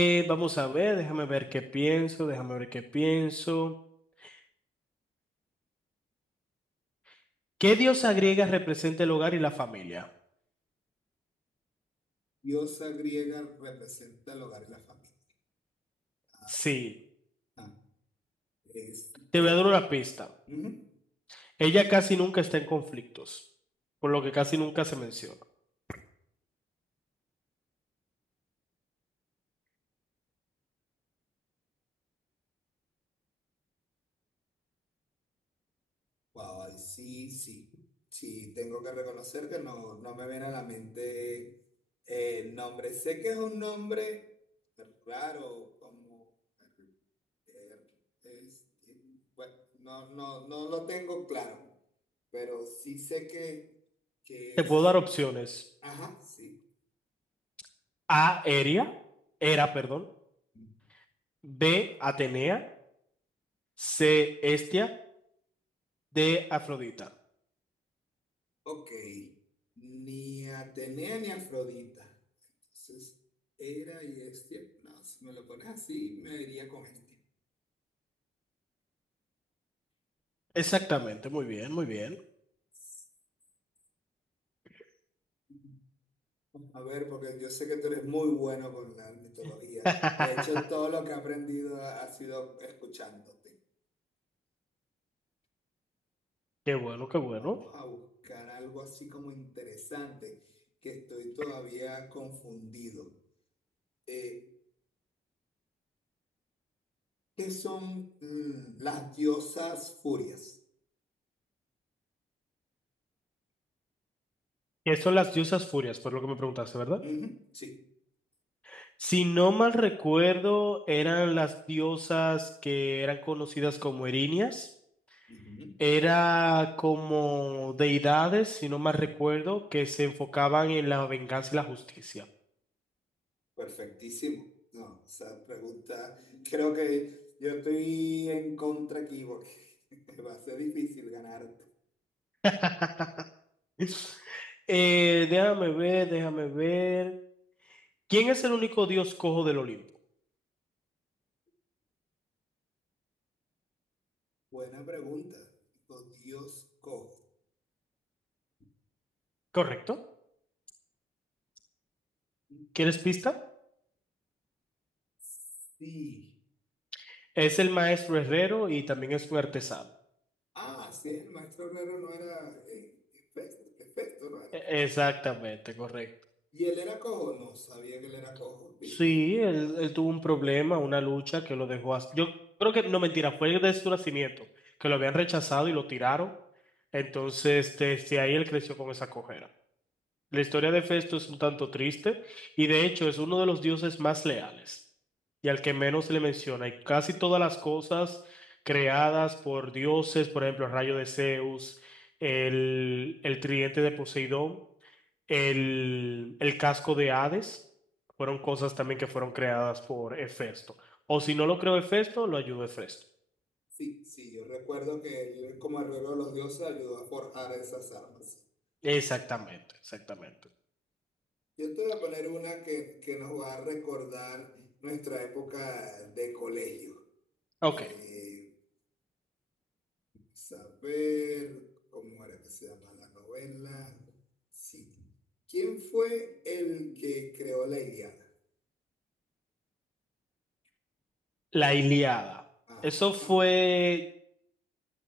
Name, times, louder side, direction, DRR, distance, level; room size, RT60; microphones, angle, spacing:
voice 1, 0.0-3.7 4.2-4.4 7.1-7.2 7.6-10.1 16.5-16.9 19.3-20.3 21.3-23.4 24.0-25.3 54.6-55.6 58.1-58.9 59.4-60.0 61.4-62.6 63.8-64.9 66.1-67.1 80.5-82.2 84.7-84.8 89.4-89.5 89.8-90.4 96.7-97.6 114.9-117.0 118.6-124.7 125.1-125.2 125.8-132.2 142.4-143.1 143.8-147.1 147.7-147.8 148.1-149.8 159.5-160.0 162.7-163.3 167.0-169.8 174.5-176.1 178.8-182.3 182.6-184.3 184.8-186.3 186.9-189.5 190.3-194.8 195.4-204.6 204.8-204.9 205.3-207.6 208.2-213.0 218.8-219.6 219.8-220.3 227.6-227.9 241.5-242.4 242.8-244.1, equal, 5° left, 7 dB, 0.9 m, -28 dB
voice 2, 12.4-15.0 16.3-16.5 17.6-17.7 18.7-19.7 20.5-20.8 36.3-37.6 38.1-41.5 42.1-44.2 44.8-46.3 46.6-46.9 47.5-47.8 48.2-48.5 48.9-51.7 52.3-53.6 54.3-54.7 55.8-56.6 60.5-60.7 68.6-69.3 69.8-72.1 72.7-73.1 73.6-77.0 85.5-85.7 86.5-89.9 90.2-93.5 97.4-100.4 100.8-103.1 104.1-104.4 107.4-110.6 117.0-117.8 125.3-125.7 133.6-134.4 134.7-139.7 140.1-141.5 154.5-155.5 155.9-157.1 162.5-162.6 165.8-166.3 170.5-172.9 173.3-174.6 176.5-179.2 213.8-218.3 221.6-227.0 227.7-228.5 230.4-231.6 231.9-234.1 234.6-235.0 235.5-238.2 242.7-243.0 243.2-243.3, left 2 dB, 30° left, 2 dB, 3.4 m, -38 dB
13.5 x 8.2 x 8.8 m, 0.70 s
cardioid pair, 90°, 20 cm